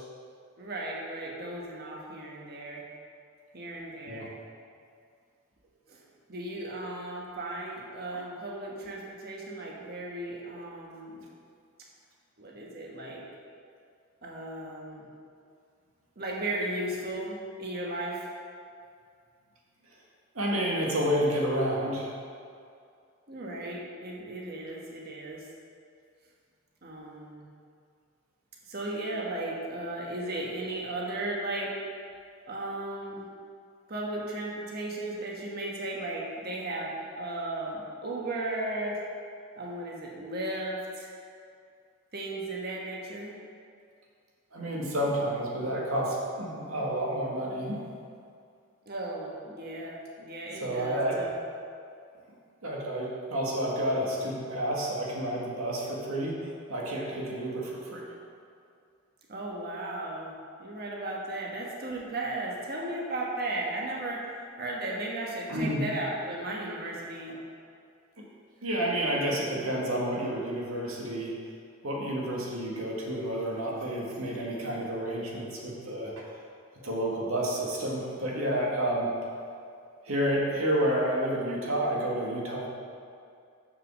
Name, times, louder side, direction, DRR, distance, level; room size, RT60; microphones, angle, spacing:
voice 1, 0.6-2.8 3.5-4.3 5.9-6.0 6.3-11.3 12.4-13.2 14.2-15.1 16.2-18.3 23.3-25.5 26.8-27.4 28.7-31.7 32.5-33.2 33.9-39.0 39.5-41.2 42.1-43.3 48.8-51.4 59.3-60.3 60.6-67.4, right 1 dB, 50° right, -3 dB, 1.3 m, -35 dB
voice 2, 20.4-22.1 44.5-47.9 50.6-51.2 52.6-58.0 65.5-65.8 68.2-68.3 68.6-71.3 71.8-76.2 76.8-79.1 80.0-82.7, right 1 dB, 85° right, -3 dB, 2.0 m, -30 dB
7.1 x 6.7 x 6.3 m, 2.3 s
head